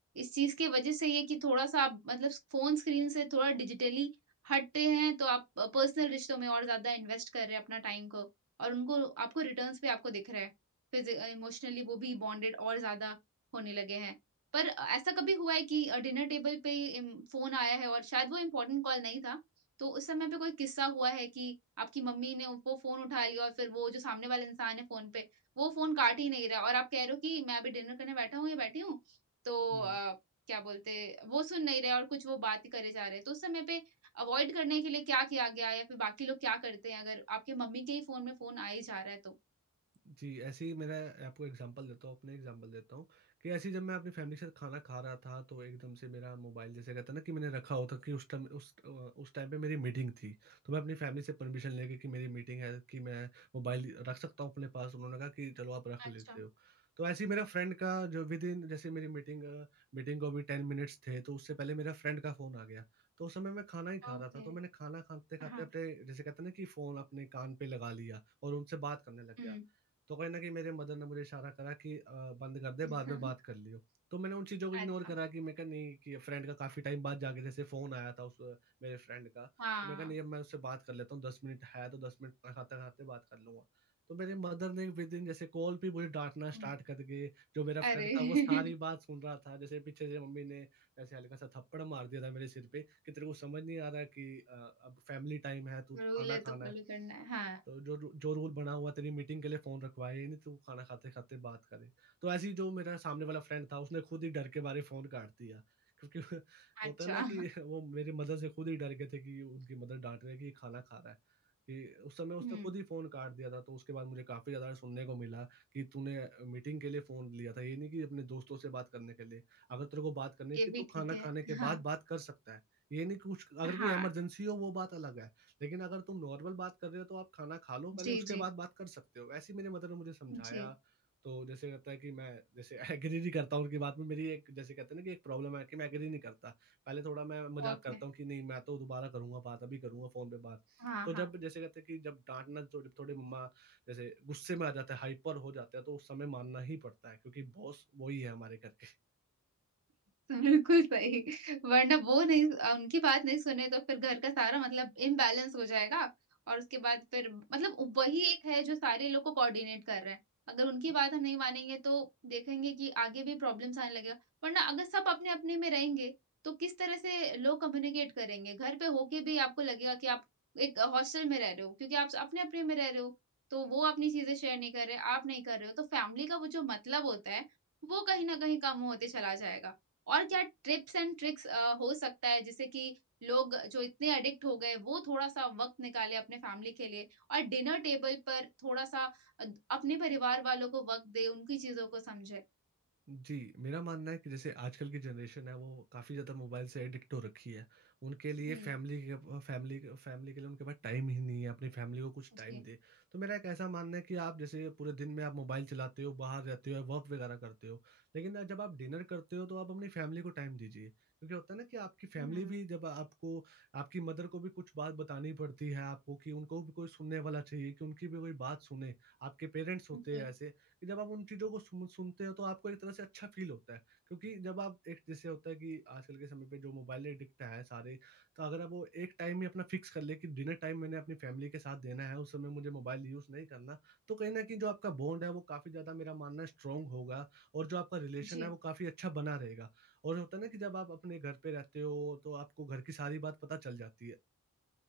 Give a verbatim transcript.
इस चीज़ की वजह से ये कि थोड़ा-सा आप मतलब फ़ोन स्क्रीन से थोड़ा डिजिटली हटते हैं, तो आप पर्सनल रिश्तों में और ज़्यादा इन्वेस्ट कर रहे हैं अपना टाइम को और उनको आपको रिटर्न्स भी आपको दिख रहा है। फिज़ि अ, इमोशनली वो भी बॉन्डेड और ज़्यादा होने लगे हैं। पर ऐसा कभी हुआ है कि अ, डिनर टेबल पे इम फ़ोन आया है और शायद वो इम्पोर्टेंट कॉल नहीं था, तो उस समय पे कोई किस्सा हुआ है कि आपकी मम्मी ने वो फ़ोन उठा लिया और फिर वो जो सामने वाला इंसान है फ़ोन पे, वो फ़ोन काट ही नहीं रहा और आप कह रहे हो कि मैं अभी डिनर करने बैठा हूँ या बैठी हूँ, तो हुँ। अ, क्या बोलते वो सुन नहीं रहे और कुछ वो बात ही करे जा रहे हैं। तो उस समय पे अवॉइड करने के लिए क्या किया गया या फिर बाकी लोग क्या करते हैं अगर आपके मम्मी के ही फ़ोन में फ़ोन आ ही जा रहा है तो? जी, ऐसे ही मेरा आपको एग्ज़ाम्पल देता हूँ, अपने एग्ज़ाम्पल देता हूँ कि ऐसे ही जब मैं अपनी फैमिली के साथ खाना खा रहा था, तो एकदम से मेरा मोबाइल जैसे कहते हैं ना कि मैंने रखा हुआ था कि उस टाइम उस अ, उस टाइम पे मेरी मीटिंग थी। तो मैं अपनी फैमिली से परमिशन लेके कि मेरी मीटिंग है कि मैं मोबाइल रख सकता हूँ अपने पास? उन्होंने कहा कि चलो आप रख अच्छा। लेते हो। तो ऐसे ही मेरा फ्रेंड का जो विदिन जैसे मेरी मीटिंग अ, मीटिंग को अभी टेन मिनट्स थे, तो उससे पहले मेरा फ्रेंड का फ़ोन आ गया। तो उस समय मैं खाना ही खा रहा था, ओके। तो मैंने खाना खाते-खाते हाँ। अपने जैसे कहते हैं ना कि फ़ोन अपने कान पे लगा लिया और उनसे बात करने लग गया। हुँ। तो कहीं न कहीं मेरे मदर ने मुझे इशारा करा कि अ, बंद कर दे, बाद में बात कर लियो। तो मैंने उन चीज़ों को इग्नोर अच्छा। करा कि मैं कहा नहीं कि फ्रेंड का काफ़ी टाइम बाद जाके जैसे फ़ोन आया था उस मेरे फ्रेंड का, तो मैं कहा हाँ। नहीं अब मैं उससे बात कर लेता हूँ, दस मिनट है तो दस मिनट मैं खाते-खाते बात कर लूँगा। तो मेरे मदर ने विदिन जैसे कॉल पे मुझे डाँटना हुँ। स्टार्ट कर दिए, जो मेरा अरे! फ्रेंड था वो सारी बात सुन रहा था। जैसे पीछे से मम्मी ने ऐसे हल्का-सा थप्पड़ मार दिया था मेरे सिर पे कि तेरे को समझ नहीं आ रहा है कि अ, अब फैमिली टाइम है, तू रूल खाना है तो खाना है। फ़ॉलो करना है। हाँ। तो जो रू जो रूल बना हुआ तेरी मीटिंग के लिए फ़ोन रखवाया ही नहीं, तू खाना खाते-खाते बात करे। तो ऐसे ही जो मेरा सामने वाला फ्रेंड था, उसने खुद ही डर के मारे फ़ोन काट दिया। क्योंकि होता है ना अच्छा। कि वो मेरी मदर से खुद ही डर गए थे कि उनकी मदर डाँट रही है कि ये खाना खा रहा है। कि उस समय उसने हुँ। खुद ही फ़ोन काट दिया था, तो उसके बाद मुझे काफ़ी ज़्यादा सुनने को मिला कि तूने मीटिंग के लिए फ़ोन लिया था, ये नहीं कि अपने दोस्तों से बात करने के लिए। अगर तेरे को बात करनी ये थी, भी तो ठीक खाना है। खाने के हाँ। बाद बात कर सकता है। ये नहीं कुछ अगर कोई हाँ। इमरजेंसी हो, वो बात अलग है। लेकिन अगर तुम नॉर्मल बात कर रहे हो तो आप खाना खा लो पहले, जी, उसके जी। बाद बात कर सकते हो। ऐसे ही मेरी मदर ने मुझे जी। समझाया, तो जैसे कहता है कि मैं जैसे एग्री नहीं करता हूँ उनकी बात में। मेरी एक जैसे कहते हैं ना कि एक प्रॉब्लम है कि मैं एग्री नहीं करता। पहले थोड़ा मैं मज़ाक ओके। करता हूँ कि नहीं मैं तो दोबारा करूँगा बात, अभी करूँगा फ़ोन पे बात। हाँ, तो हाँ। जब जैसे कहते हैं कि जब डाँटना थोड़े थोड़े मम्मा जैसे गुस्से में आ जाते हैं, हाइपर हो जाते हैं, तो उस समय मानना ही पड़ता है क्योंकि बॉस वही है हमारे घर के। बिल्कुल सही, वरना वो नहीं अ, उनकी बात नहीं सुने तो फिर घर का सारा मतलब इम्बैलेंस हो जाएगा और उसके बाद फिर मतलब वही एक है जो सारे लोग को कोऑर्डिनेट कर रहा है। अगर उनकी बात हम नहीं मानेंगे तो देखेंगे कि आगे भी प्रॉब्लम्स आने लगेगा। वरना अगर सब अपने-अपने में रहेंगे, तो किस तरह से लोग कम्युनिकेट करेंगे? घर पे होके भी आपको लगेगा कि आप एक हॉस्टल में रह रहे हो क्योंकि आप अपने-अपने में रह रहे हो, तो वो अपनी चीज़ें शेयर नहीं कर रहे, आप नहीं कर रहे हो, तो फैमिली का वो जो मतलब होता है, वो कहीं न कहीं कम होते चला जाएगा। और क्या टिप्स एंड ट्रिक्स अ, हो सकता है जिससे कि लोग जो इतने एडिक्ट हो गए वो थोड़ा-सा वक़्त निकालें अपने फैमिली के लिए और डिनर टेबल पर थोड़ा-सा अ, अपने परिवार वालों को वक़्त दें, उनकी चीज़ों को समझें? जी, मेरा मानना है कि जैसे आजकल की जनरेशन है वो काफ़ी ज़्यादा मोबाइल से एडिक्ट हो रखी है। उनके लिए हुँ, फैमिली के अ, फैमिली फैमिली के लिए उनके पास टाइम ही नहीं है, अपनी फैमिली को कुछ टाइम जी। दें। तो मेरा एक ऐसा मानना है कि आप जैसे पूरे दिन में आप मोबाइल चलाते हो, बाहर रहते हो, वर्क वगैरह करते हो, लेकिन अ, जब आप डिनर करते हो तो आप अपनी फैमिली को टाइम दीजिए। क्योंकि होता है ना कि आपकी फैमिली हुँ, भी जब आपको आपकी मदर को भी कुछ बात बतानी पड़ती है आपको कि उनको भी कोई सुनने वाला चाहिए, कि उनकी भी कोई बात सुने। आपके पेरेंट्स होते हैं जी। ऐसे कि जब आप उन चीज़ों को सुन सुनते हो तो आपको एक तरह से अच्छा फ़ील होता है। क्योंकि जब आप एक जैसे होता है कि आजकल के समय पे जो मोबाइल एडिक्ट है सारे, तो अगर आप वो एक टाइम में अपना फ़िक्स कर ले कि डिनर टाइम मैंने अपनी फ़ैमिली के साथ देना है, उस समय मुझे मोबाइल यूज़ नहीं करना, तो कहीं न कहीं जो आपका बॉन्ड है वो काफ़ी ज़्यादा मेरा मानना है स्ट्रॉन्ग होगा और जो आपका रिलेशन है जी। वो काफ़ी अच्छा बना रहेगा। और होता है ना कि जब आप अपने घर पे रहते हो तो आपको घर की सारी बात पता चल जाती है।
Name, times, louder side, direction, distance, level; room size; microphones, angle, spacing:
voice 1, 0.1-4.1 4.4-8.3 8.6-10.5 10.9-13.2 13.5-14.1 14.5-19.4 19.8-25.2 25.6-29.0 29.4-30.2 30.5-33.8 34.1-39.3 56.0-56.4 64.0-64.6 65.4-65.7 69.4-69.6 72.8-73.2 74.7-74.9 79.6-80.1 86.5-86.7 87.8-88.7 95.9-97.6 106.8-107.4 112.4-112.7 120.6-120.8 121.1-121.8 123.6-124.0 128.0-128.4 130.3-130.7 137.6-138.0 140.8-141.2 150.3-156.1 156.5-160.2 160.5-164.1 164.4-166.1 166.4-170.2 170.5-173.1 173.5-177.4 177.9-179.7 180.1-182.9 183.2-187.0 187.3-189.1 189.4-192.4 198.5-198.7 202.5-202.6 212.2-212.5 220.1-220.3 238.3-238.5, right 4 dB, 85° right, 1.1 m, -34 dB
voice 2, 40.1-62.8 63.2-69.6 70.1-73.8 74.1-78.6 78.8-79.5 79.8-83.6 84.1-96.7 97.7-105.6 106.0-111.1 111.7-120.6 120.9-122.6 122.9-130.7 131.2-148.9 193.1-210.9 211.2-223.8 224.1-244.2, right 4 dB, 45° right, 0.4 m, -42 dB
5.6 x 2.5 x 3.0 m
head